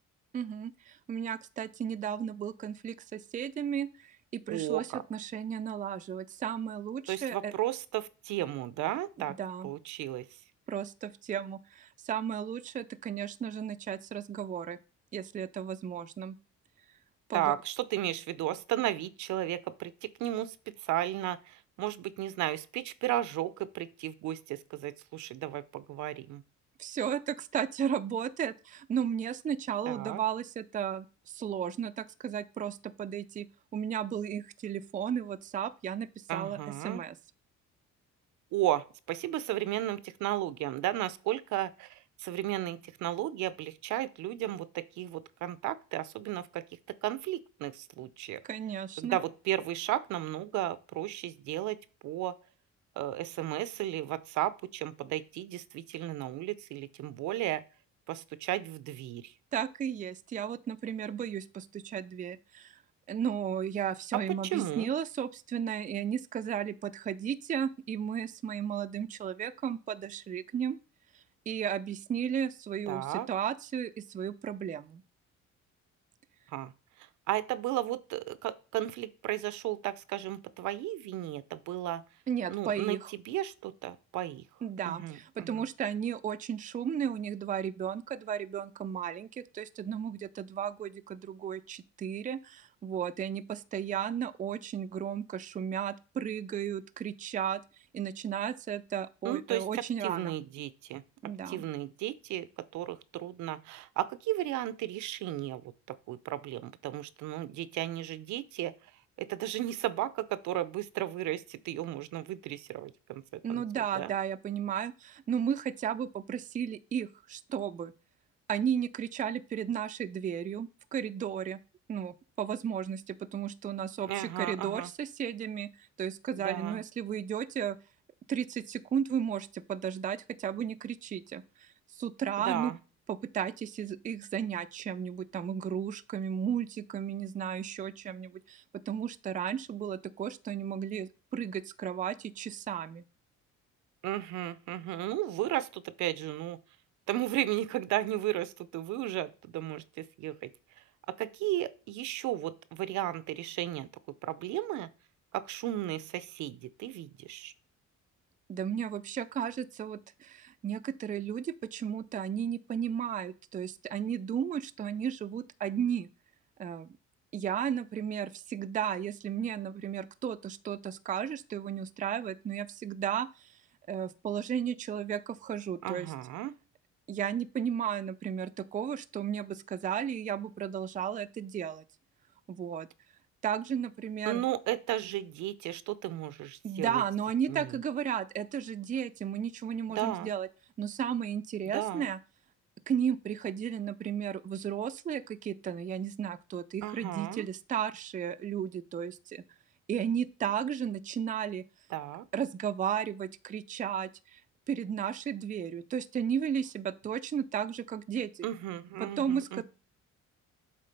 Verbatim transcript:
Мгм. У меня, кстати, недавно был конфликт с соседями, и О, пришлось как. отношения налаживать. Самое То есть лучшее э вопрос-то в тему, да, так Да, получилось? просто в тему. Самое лучшее- это, конечно же, начать с разговора, если это возможно. Пого Так, что ты имеешь в виду? Остановить человека, прийти к нему специально, может быть, не знаю, испечь пирожок и прийти в гости, сказать: "Слушай, давай поговорим"? Всё это, кстати, работает, но мне сначала Так. удавалось это сложно, так сказать, просто подойти. У меня был их телефон и WhatsApp, я написала Ага. смс. О, спасибо современным технологиям, да, насколько современные технологии облегчают людям вот такие вот контакты, особенно в каких-то конфликтных случаях, когда Конечно. вот первый шаг намного проще сделать по, э, смс или "Ватсапу", чем подойти действительно на улице или тем более постучать в дверь. Так и есть. Я вот, например, боюсь постучать в дверь. Но я всё А им почему? объяснила, собственно, и они сказали: "Подходите". И мы с моим молодым человеком подошли к ним и объяснили свою Так. ситуацию и свою проблему. А. А это было вот, э, ко конфликт произошел, так скажем, по твоей вине? Это было, Нет, ну, по на их. тебе что-то? По их. Да, Мгм, потому мгм. что они очень шумные, у них два ребенка, два ребенка маленьких, то есть одному где-то два годика, другой четыре. Вот, и они постоянно очень громко шумят, прыгают, кричат, и начинается это о Ну, то э, есть очень рано. активные дети Да. активные дети, которых трудно А какие варианты решения вот такой проблемы? Потому что, ну, дети, они же дети. Это даже не собака, которая быстро вырастет, ее можно выдрессировать в конце Ну концов, да, да? да, я понимаю. Но мы хотя бы попросили их, чтобы они не кричали перед нашей дверью в коридоре, ну, по возможности, потому что у нас общий Ага, коридор с ага. соседями. То есть сказали: "Ну, Да. если вы идете тридцать секунд, вы можете подождать, хотя бы не кричите. С утра, ну, Да. попытайтесь из их занять чем-нибудь там: игрушками, мультиками, не знаю, еще чем-нибудь". Потому что раньше было такое, что они могли прыгать с кровати часами. Мгм, мгм. Ну, вырастут, опять же, ну, к тому времени, когда они вырастут, и вы уже оттуда можете съехать. А какие еще вот варианты решения такой проблемы, как шумные соседи, ты видишь? Да мне вообще кажется, вот некоторые люди почему-то они не понимают, то есть они думают, что они живут одни. Э, я, например, всегда, если мне, например, кто-то что-то скажет, что его не устраивает, но я всегда, э, в положение человека вхожу. То есть Ага. я не понимаю, например, такого, что мне бы сказали, и я бы продолжала это делать. Вот. Также, например Ну, это же дети, что ты можешь Да, сделать с но они так и детьми? говорят: "Это же дети, мы ничего не можем Да. сделать". Но самое Да. интересное, к ним приходили, например, взрослые какие-то, ну, я не знаю, кто это, их Ага. родители, старшие люди, то есть, и они также начинали Так. разговаривать, кричать перед нашей дверью. То есть они вели себя точно так же, как дети. Мгм, Потом мы мгм, ска м.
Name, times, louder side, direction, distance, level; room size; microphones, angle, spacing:
voice 1, 0.3-7.5 9.4-9.7 10.7-14.8 15.1-16.4 17.3-17.5 26.8-33.5 33.7-36.6 36.8-37.2 48.4-49.2 59.5-62.8 63.1-70.8 71.5-75.0 82.3-83.1 84.6-97.6 97.9-100.3 101.2-101.6 113.4-117.9 118.5-121.6 121.9-127.8 128.3-132.7 133.1-143.0 158.5-166.1 166.6-167.0 167.3-173.5 173.9-176.1 177.1-181.8 182.5-182.9 183.4-184.4 186.6-190.5 190.8-192.2 192.9-199.4 199.9-201.6 202.3-204.4 204.7-208.5 209.0-209.6, right 8 dB, 30° right, 0.4 m, -34 dB
voice 2, 4.5-5.0 7.1-9.3 9.6-10.3 17.3-26.4 29.9-30.2 36.3-37.0 38.5-46.6 47.0-48.4 49.0-51.8 52.0-52.3 53.0-57.6 58.1-59.3 64.1-64.9 72.9-73.3 76.5-76.7 77.0-82.0 82.5-84.4 84.9-85.6 99.2-101.0 101.5-102.5 102.7-105.6 105.9-108.7 109.2-113.2 113.5-113.6 113.9-114.1 124.1-124.9 126.4-126.8 132.5-132.8 144.0-146.6 147.1-150.5 151.1-153.9 154.2-154.9 155.3-157.5 175.8-176.5 184.3-187.0 187.5-187.8 189.9-190.3 191.7-192.1 196.8-197.5 201.9-202.3 208.4-209.6, right 14 dB, 80° right, 0.6 m, -34 dB
7.6 x 3.8 x 5.2 m
cardioid pair, 115°, 29 cm